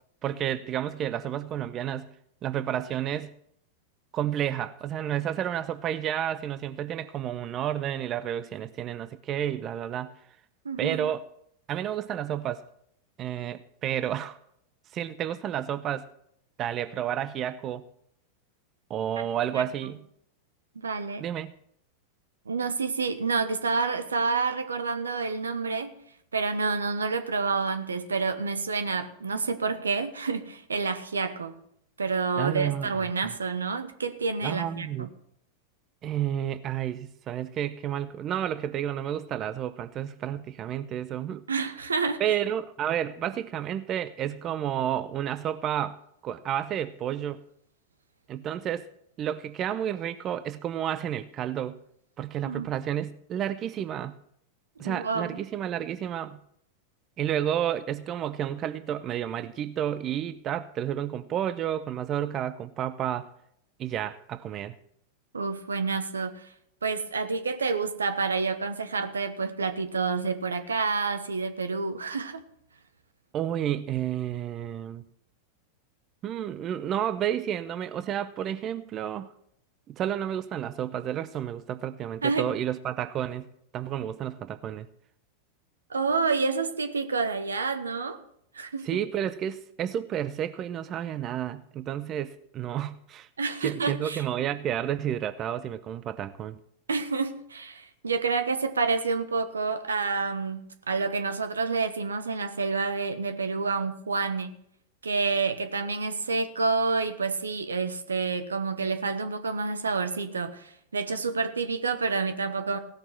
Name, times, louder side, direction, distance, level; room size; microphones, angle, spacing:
voice 1, 0.2-2.1 2.4-3.3 4.1-10.2 10.8-11.2 11.7-12.6 13.2-14.4 14.9-16.1 16.6-17.8 18.9-20.0 21.2-21.5 32.4-32.9 34.4-35.1 36.0-41.4 42.2-47.4 48.3-48.9 49.2-51.8 52.2-54.2 54.8-56.4 57.2-63.3 63.8-64.7 73.3-75.0 76.2-79.3 79.9-83.5 83.7-84.9 88.8-93.3 93.6-96.6, right 10 dB, 35° right, 0.7 m, -31 dB
voice 2, 10.6-11.1 19.2-19.3 19.5-19.6 20.7-21.2 22.5-25.9 26.3-31.5 32.0-35.1 41.5-42.4 52.4-52.7 54.8-55.4 65.3-66.5 66.8-72.4 82.2-82.5 85.9-88.2 88.5-89.0 93.4-94.2 96.9-104.5 105.0-112.8, right 4 dB, 85° right, 1.2 m, -29 dB
16.5 x 6.5 x 7.5 m
hypercardioid pair, 95°, 0 cm